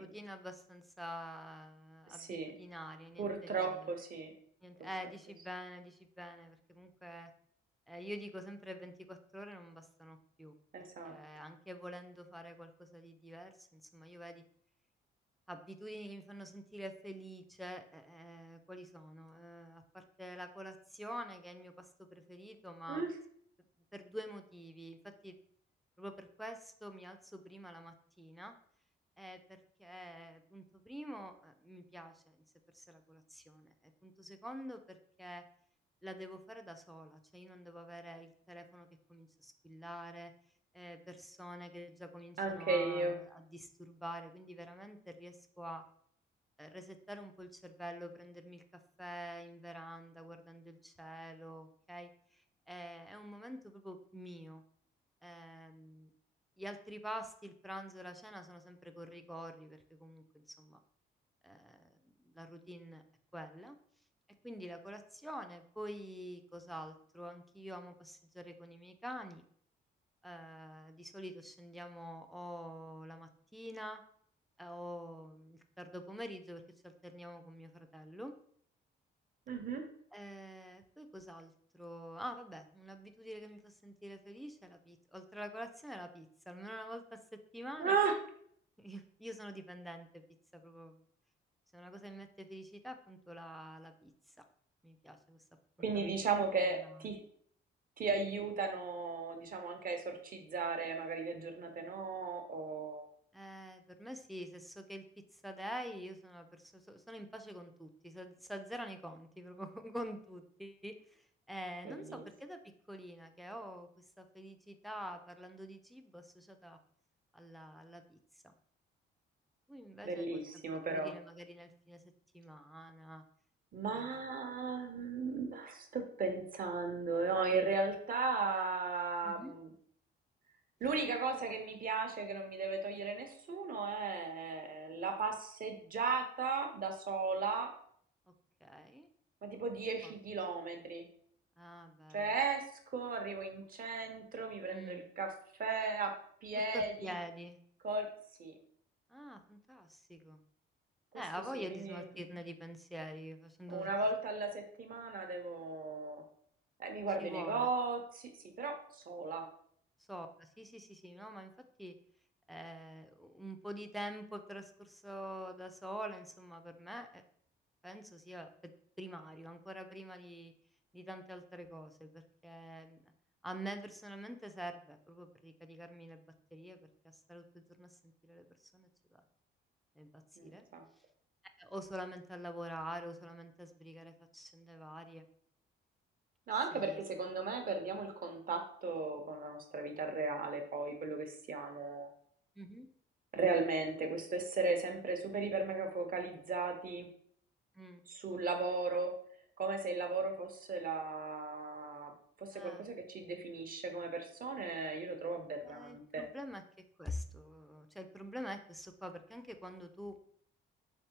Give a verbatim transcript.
Routine abbastanza Sì, abitudinarie, niente purtroppo di sì, niente eh, purtroppo dici sì. bene, dici bene, perché comunque, ehm, io dico sempre ventiquattro ore non bastano più, perché Esatto. anche volendo fare qualcosa di diverso, insomma, io vedi abitudini che mi fanno sentire felice, e ehm, quali sono? Ehm, a parte la colazione che è il mio pasto preferito, ma s p per due motivi. Infatti proprio per questo mi alzo prima la mattina, ehm, perché punto primo, ehm, mi piace in sé per sé la colazione e punto secondo perché la devo fare da sola, cioè io non devo avere il telefono che comincia a squillare, ehm, persone che già cominciano Anche a io. a disturbare, quindi veramente riesco a, ehm, resettare un po' il cervello, prendermi il caffè in veranda guardando il cielo, okay, ehm, è un momento proprio mio. Ehm, gli altri pasti, il pranzo e la cena sono sempre corri corri, perché comunque insomma, ehm, la routine è quella. E quindi la colazione, poi cos'altro? Anch'io amo passeggiare con i miei cani, ehm, di solito scendiamo o la mattina, ehm, o il tardo pomeriggio perché ci alterniamo con mio fratello. Mh-mh. Ehm, poi cos'altro? Ah vabbè, un'abitudine che mi fa sentire felice è la piz oltre alla colazione la pizza, almeno una volta a settimana. Ah! Io io sono dipendente pizza, proprio se una cosa mi mette felicità, appunto la la pizza. Mi piace questo Quindi appuntamento diciamo che settimanale. ti ti aiutano, diciamo, anche a esorcizzare magari le giornate no, o Eh, per me sì, se so che è il pizza day io sono una perso so sono in pace con tutti, s s'azzerano i conti proprio con tutti. Ehm, non so perché Belliss da piccolina che ho questa felicità, parlando di cibo, associata alla alla pizza. Tu invece hai qualche Bellissimo abitudine però. magari nel fine settimana? Ehm Ma, mhmm, ma sto pensando, no, in realtà, Mh-mh. mhmm, l'unica cosa che mi piace, che non mi deve togliere nessuno, è la passeggiata da sola Okay. ma tipo dieci Ottimo. chilometri. Ah, bello. ceh esco, arrivo in centro, mi prendo Mh. il caffè a Tutto a piedi, piedi. col sì. Ah, fantastico. Eh, ha Questo sì, voglia di quindi smaltirne di pensieri facendo una volta alla settimana devo eh, mi Ci guardo i vuole. negozi sì, però sola. Sola, sì, sì, sì, sì, no, ma infatti, ehm, u un po' di tempo trascorso da sola, insomma, per me, ehm, penso sia p primario, ancora prima di di tante altre cose, perché, mhmm, a me personalmente serve proprio per ricaricarmi le batterie, perché a stare tutto il giorno a sentire le persone c'è da da Mh, impazzire. esatto. Eh, o solamente a lavorare, o solamente a sbrigare faccende varie. No, anche perché Sì. secondo me perdiamo il contatto con la nostra vita reale poi, quello che siamo Mh-mh. realmente, questo essere sempre super, iper, mega focalizzati Mh. sul lavoro, come se il lavoro fosse la fosse Eh. qualcosa che ci definisce come persone, io lo trovo Eh, il aberrante. problema è che è questo, cioè il problema è questo qua, perché anche quando tu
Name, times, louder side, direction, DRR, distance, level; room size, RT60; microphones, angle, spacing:
voice 1, 0.0-3.9 4.6-7.3 7.9-10.5 11.0-14.4 15.5-23.0 23.9-25.0 25.2-25.4 26.0-28.5 29.2-32.4 32.7-33.7 34.0-35.4 36.0-40.3 40.7-45.8 46.6-48.6 49.0-52.4 52.7-54.6 55.2-56.1 56.6-60.8 61.4-63.0 63.3-63.8 64.4-69.4 70.2-74.0 74.6-78.3 80.1-87.2 87.5-88.0 88.8-90.2 90.5-91.0 91.7-94.1 94.8-95.4 95.8-96.1 96.7-97.0 103.3-105.0 105.3-112.6 112.9-116.8 117.3-118.2 118.4-118.5 119.7-120.4 120.9-122.0 122.3-123.2 123.9-124.2 127.5-127.7 129.2-129.6 131.3-131.4 138.6-139.1 140.0-140.1 141.6-142.3 144.7-145.0 146.7-147.6 149.1-150.4 151.1-153.9 157.2-157.7 160.1-161.5 161.8-161.9 162.5-167.2 167.8-168.7 169.0-170.5 170.9-173.1 173.4-176.2 176.5-176.8 177.0-179.2 180.0-180.6 181.6-185.3 186.7-187.0 192.6-192.9 197.7-198.0 202.5-202.9 205.6-206.6 207.0-210.2, equal, ahead, 6 dB, 0.4 m, -47 dB
voice 2, 2.1-2.5 3.2-4.3 10.7-11.2 22.9-23.1 42.4-43.2 79.5-79.8 87.8-88.1 95.8-97.2 98.0-103.1 111.8-112.2 120.0-121.1 123.7-129.7 130.8-137.7 139.4-141.1 142.1-142.7 142.9-145.3 145.6-146.1 146.4-147.1 147.8-148.1 148.4-148.6 151.7-152.0 153.7-156.2 156.8-158.3 158.6-159.4 180.4-180.8 186.5-192.1 193.3-197.1 198.1-199.1 199.6-202.1 202.4-206.3, right 4 dB, 45° right, 5 dB, 0.8 m, -36 dB
3.5 x 3.4 x 2.9 m, 0.62 s
cardioid pair, 90°, 20 cm